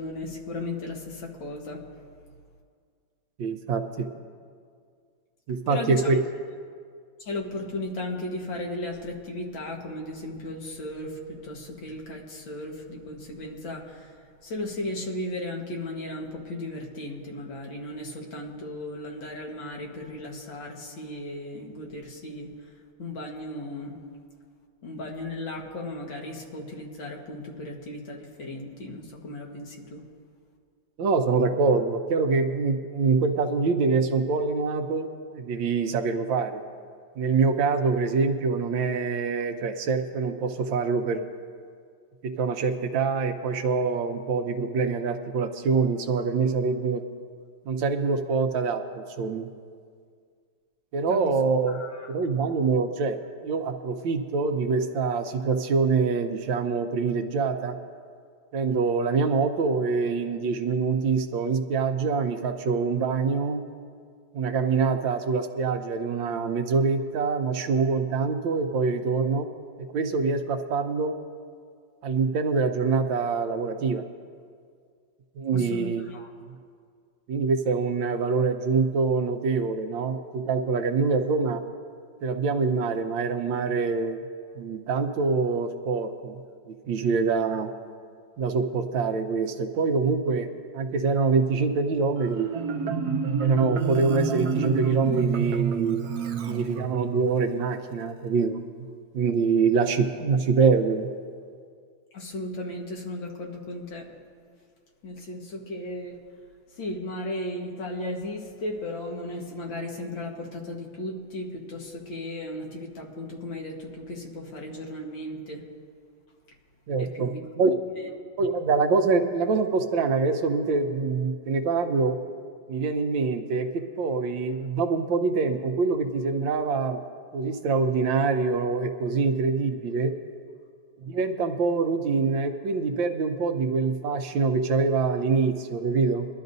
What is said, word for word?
non è sicuramente la stessa cosa. Sì, infatti, infatti Però, diciamo, c'è l'opportunità anche di fare delle altre attività, come ad esempio il surf piuttosto che il kitesurf, di conseguenza se lo si riesce a vivere anche in maniera un po' più divertente magari, non è soltanto l'andare al mare per rilassarsi e godersi un bagno, un bagno nell'acqua, ma magari si può utilizzare appunto per attività differenti, non so come la pensi tu. No, sono d'accordo. È chiaro che in, in quel caso lì devi essere un po' allenato e devi saperlo fare. Nel mio caso, per esempio, non è, cioè, surf non posso farlo per, perché ho una certa età e poi ho un po' di problemi alle articolazioni, insomma, per me sarebbe, non sarebbe lo sport adatto, insomma. Però, però il bagno me lo, cioè, io approfitto di questa situazione, diciamo, privilegiata. Prendo la mia moto e in dieci minuti sto in spiaggia, mi faccio un bagno, una camminata sulla spiaggia di una mezz'oretta, mi asciugo intanto e poi ritorno, e questo riesco a farlo all'interno della giornata lavorativa. Quindi, quindi questo è un valore aggiunto notevole, no? Tu calcola che noi a Roma ce l'abbiamo il mare, ma era un mare tanto sporco, difficile da... da sopportare questo, e poi comunque anche se erano venticinque chilometri erano, potevano essere venticinque chilometri di significavano due ore di macchina, capito? Quindi lasci, lasci perdere. Assolutamente, sono d'accordo con te, nel senso che sì, il mare in Italia esiste, però non è magari sempre alla portata di tutti, piuttosto che è un'attività, appunto come hai detto tu, che si può fare giornalmente. Certo. Poi, poi guarda, la cosa, la cosa un po' strana che adesso te, te ne parlo mi viene in mente è che poi dopo un po' di tempo quello che ti sembrava così straordinario e così incredibile diventa un po' routine e quindi perde un po' di quel fascino che c'aveva all'inizio, capito?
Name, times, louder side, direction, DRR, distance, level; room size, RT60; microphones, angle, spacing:
voice 1, 0.0-1.8 5.7-6.2 7.2-14.2 14.4-22.5 23.0-24.0 24.8-30.0 51.1-51.3 51.7-52.1 75.5-76.3 102.1-104.1 105.0-106.2 106.7-115.7 117.0-117.4 118.0-118.1, left 1 dB, 75° left, 0 dB, 2.3 m, -36 dB
voice 2, 3.4-4.1 5.5-6.2 31.0-36.6 37.2-41.3 42.2-47.0 47.6-49.5 50.9-51.8 52.1-57.8 58.5-63.6 64.3-69.5 69.9-71.1 72.0-74.0 75.4-76.0 76.4-76.5 77.3-81.6 82.2-84.2 84.5-86.4 86.7-87.7 88.4-90.5 90.7-92.5 93.4-96.1 96.5-98.8 99.1-101.1 116.9-117.7 118.4-122.2 122.7-127.0 127.3-130.1 131.0-136.3, right 4 dB, 80° right, 6 dB, 1.5 m, -25 dB
Marimba xylophone, 92.2-97.3, right 6 dB, 65° right, 1.2 m, -27 dB
22.0 x 12.0 x 2.7 m, 2.1 s
omnidirectional pair, 2.1 m